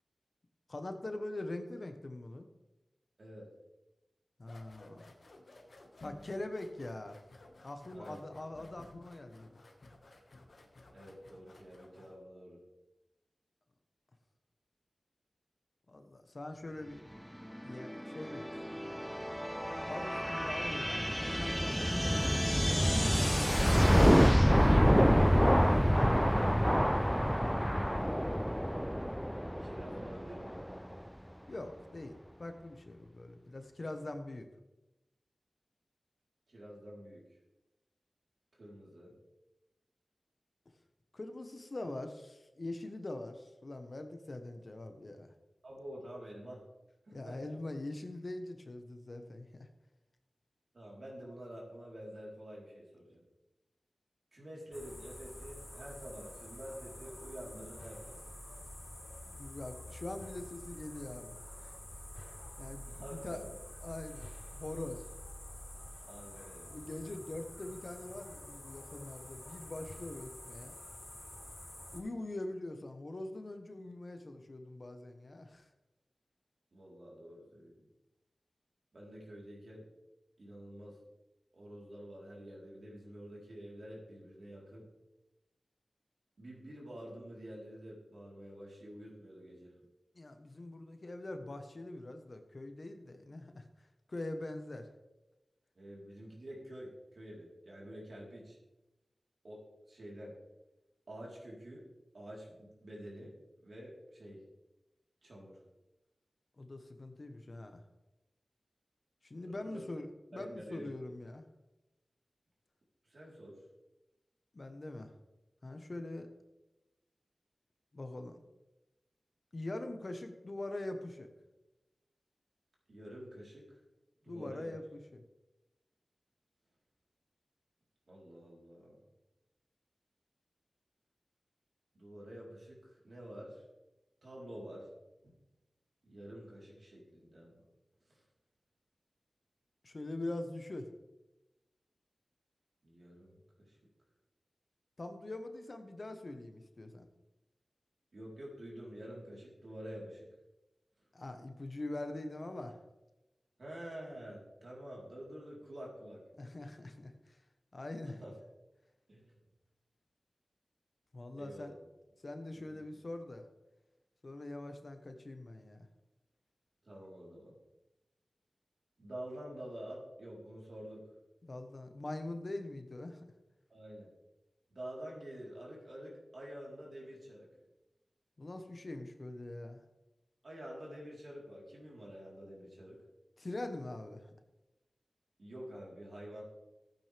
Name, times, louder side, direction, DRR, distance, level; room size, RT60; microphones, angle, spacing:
voice 1, 0.7-2.5 4.4-5.1 6.0-7.2 7.6-9.5 15.9-17.0 17.6-19.0 19.9-21.0 21.3-22.5 31.5-34.5 41.1-45.3 47.1-49.7 59.2-61.7 62.6-63.4 63.8-65.0 66.7-70.7 71.9-75.6 90.1-93.7 94.1-94.9 106.6-107.8 109.2-111.5 114.5-115.1 115.6-116.3 117.9-118.4 119.5-121.3 124.3-125.2 139.8-140.9 145.0-147.0 151.1-152.8 156.4-157.4 157.7-158.2 161.1-161.7 162.2-163.5 164.2-165.9 171.4-173.2 178.4-179.8 183.4-184.2, left 2 dB, 55° left, 6 dB, 1.2 m, -43 dB
voice 2, 3.2-3.5 7.9-8.2 10.9-12.6 29.6-30.6 36.5-37.4 38.5-39.2 45.6-46.6 47.1-47.6 50.7-53.2 54.3-58.3 62.9-63.4 66.1-67.0 76.7-77.8 78.9-79.8 80.4-81.0 81.5-84.9 86.4-89.7 95.8-98.6 99.4-99.6 99.9-100.3 101.1-101.9 102.1-103.3 103.6-104.4 105.2-105.6 109.4-109.8 110.3-110.9 113.0-113.6 122.9-123.8 124.2-124.7 128.1-129.0 131.9-133.6 134.2-134.9 135.2-135.3 136.0-137.6 138.1-138.2 142.8-143.8 148.1-150.3 153.6-156.2 158.0-158.3 159.1-159.4 161.4-161.7 162.7-162.8 166.8-167.6 169.0-171.0 173.7-174.1 174.7-177.5 180.4-183.0 185.4-186.4, equal, 70° right, -4 dB, 4.0 m, -48 dB
sound 1, 4.4-12.2, left 2 dB, 70° left, 1.6 m, -57 dB
sound 2, 17.5-31.0, equal, ahead, 0.3 m, -28 dB
sound 3, 54.7-72.0, left 1 dB, 35° left, 3.4 m, -48 dB
14.5 x 9.0 x 3.5 m, 1.0 s
cardioid pair, 50°, 0 cm